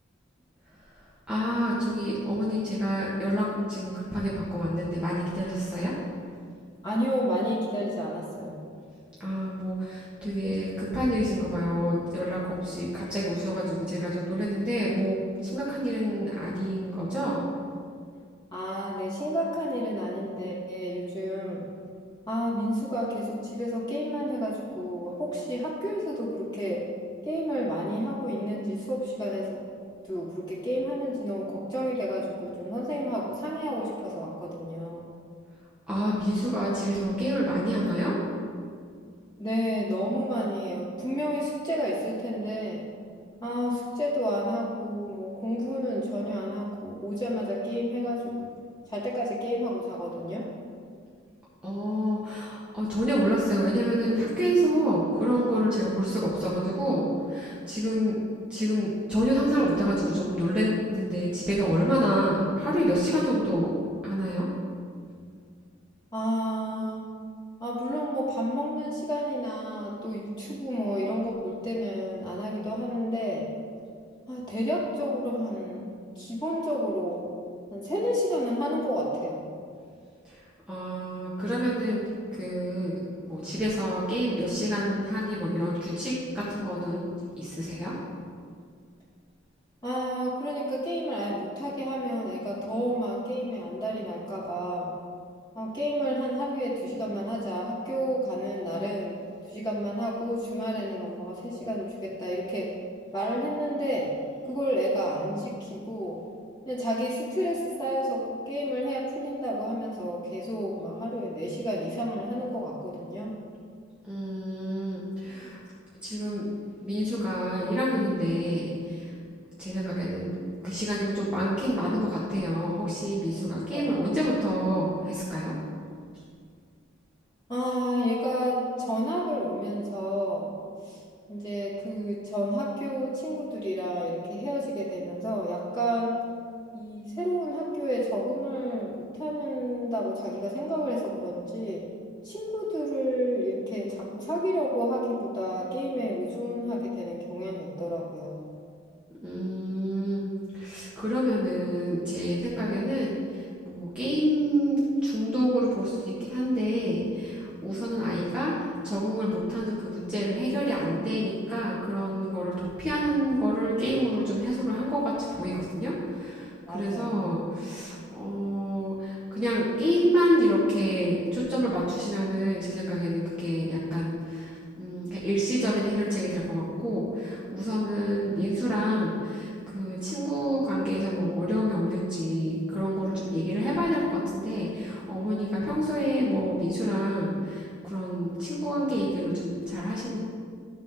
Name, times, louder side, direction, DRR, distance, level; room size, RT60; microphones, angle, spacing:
voice 1, 1.3-5.9 9.2-17.4 35.9-38.2 51.6-58.2 58.5-63.7 64.0-64.5 80.2-82.0 82.3-83.0 83.3-87.1 87.4-87.9 114.0-115.6 116.0-116.4 116.8-119.1 119.6-125.5 149.2-150.3 150.5-190.2, equal, 5° right, -9 dB, 1.6 m, -28 dB
voice 2, 6.8-8.6 18.5-21.6 22.3-26.9 27.2-29.6 30.0-35.1 39.4-42.8 43.4-48.5 48.9-50.5 66.1-67.0 67.6-73.4 74.3-77.3 77.7-79.5 89.8-94.9 95.5-99.2 99.4-102.7 103.1-104.1 104.5-106.2 106.6-113.3 123.7-123.9 127.5-130.5 130.8-131.0 131.3-136.2 136.7-141.8 142.2-148.5 166.7-167.3, equal, 20° left, -7 dB, 2.8 m, -30 dB
12.5 x 7.3 x 3.9 m, 2.1 s
head